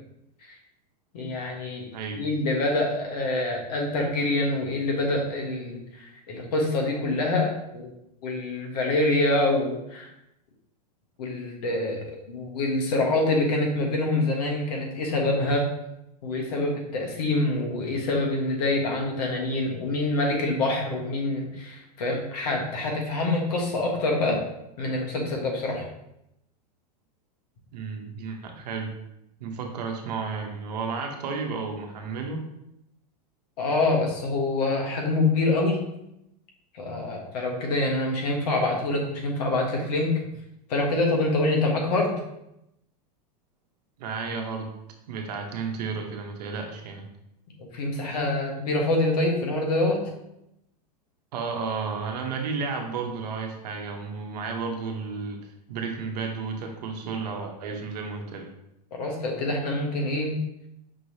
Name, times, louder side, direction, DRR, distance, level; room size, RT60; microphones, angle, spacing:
voice 1, 1.1-1.9 2.2-7.9 8.2-10.1 11.2-12.0 12.3-15.7 16.2-24.4 24.8-25.8 33.6-35.8 36.7-40.2 40.7-42.2 47.7-50.0 59.0-60.4, left 2 dB, 70° left, 0 dB, 1.3 m, -26 dB
voice 2, 27.7-28.9 29.4-32.5 44.0-44.7 45.1-47.1 51.3-55.4 55.7-58.5, right 5 dB, 75° right, 3 dB, 0.9 m, -32 dB
5.4 x 3.0 x 2.7 m, 0.83 s
hypercardioid pair, 120°, 21 cm